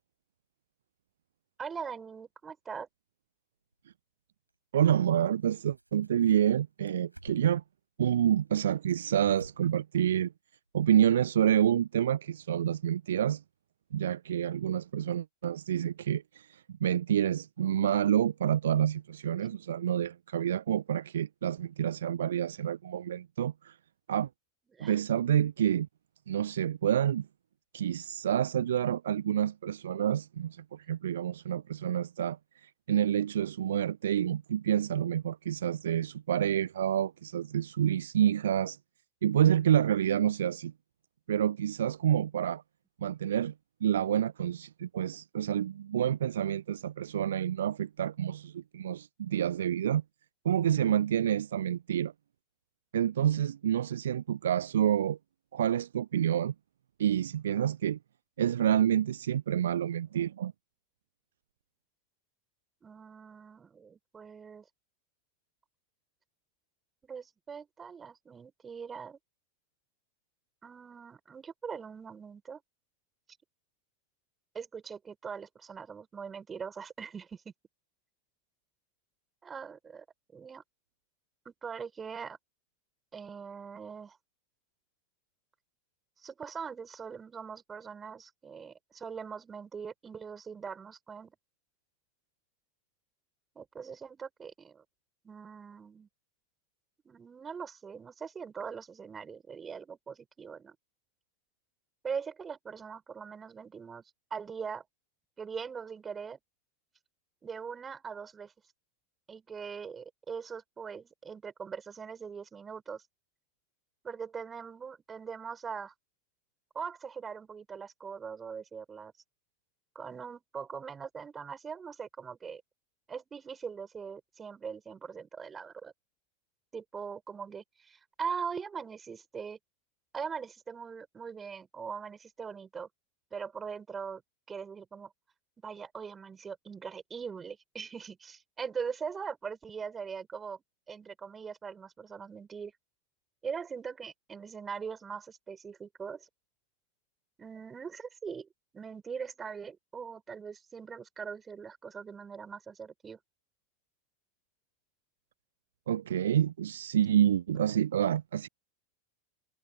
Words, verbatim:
Hola Dani, ¿cómo estás? Hola, Mar, bastante bien. Eh, quería, mm, o sea, quizás compartir opiniones sobre un tema que son las mentiras, ya que algunas personas dicen que mentir es malo para todas las situaciones, o sea, no deja cabida como para que las mentiras sean válidas en algún momento, a pesar de que, no se puedan quizás ayudar a algunas personas, no sé, por ejemplo, digamos, una persona está en el hecho de su muerte y, y piensa a lo mejor quizás de su pareja o quizás de sus hijas, y puede ser que la realidad no sea así, pero quizás como para mantener la buena, consci- pues, o sea, el buen pensamiento de esta persona y no afectar como sus últimos días de vida, como que se mantiene esta mentira. Entonces, no sé si en tu caso, ¿cuál es tu opinión? Y si piensas que es realmente siempre malo mentir. Mm, pues respecto a las mentiras, mm, yo por algún momento escuché que todas las personas somos muy mentirosas. Ah, ya, porque eh, supuestamente sol- somos personas que solemos mentir incluso sin darnos cuenta. Entonces siento que mm, no lo sé, no sé si en todos los escenarios sería algo positivo, ¿no? Pero dice que las personas por lo menos mentimos al día, queriendo o sin querer, de una a dos veces. Y que eso es pues entre conversaciones de diez minutos, porque tenemos, tendemos a o a exagerar un poquito las cosas o decirlas con un poco menos de entonación, no sé, como que es difícil decir siempre el cien por ciento de la verdad. Tipo como que, ah, hoy amaneciste, hoy amaneciste muy, muy bien o amaneciste bonito, pero por dentro quieres decir como, vaya, hoy amaneció increíble. Entonces eso de por sí ya sería como, entre comillas, para algunas personas mentir. Y ahora siento que en escenarios más específicos, mm, no sé si mentir está bien o tal vez siempre buscar decir las cosas de manera más asertiva. Ok, sí, así, ah, así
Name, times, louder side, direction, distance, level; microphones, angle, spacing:
voice 1, 1.6-2.9 24.7-24.9 62.8-64.6 67.0-69.2 70.6-72.6 74.5-77.4 79.4-80.1 80.3-80.6 81.5-82.4 83.1-84.2 86.2-91.4 93.6-94.8 95.2-96.1 97.1-100.8 102.0-104.0 104.3-104.9 105.4-106.4 107.4-108.5 109.3-113.0 114.0-115.9 116.8-119.1 120.0-122.6 123.1-125.9 126.7-129.6 130.1-132.9 133.3-134.2 134.5-135.1 135.6-142.7 143.4-146.3 147.4-148.5 148.7-153.2, right 6 dB, 20° right, 6.9 m, -41 dB
sound 1, 3.7-3.8 5.4-5.5 5.7-6.6 6.9-7.7 8.2-9.1 9.3-9.6 9.9-10.0 10.5-10.6, right 1 dB, 85° right, 5.5 m, -50 dB
voice 2, 4.7-7.6 8.0-10.3 10.7-13.4 13.9-23.8 24.1-24.3 24.8-25.9 26.3-27.3 27.7-38.8 39.2-40.7 41.3-42.6 43.0-43.5 43.8-50.0 50.4-52.1 52.9-55.2 55.5-56.5 57.0-58.0 58.4-60.5 155.9-158.5, right 10 dB, 65° right, 0.3 m, -28 dB
figure-of-eight pair, 90°, 0 cm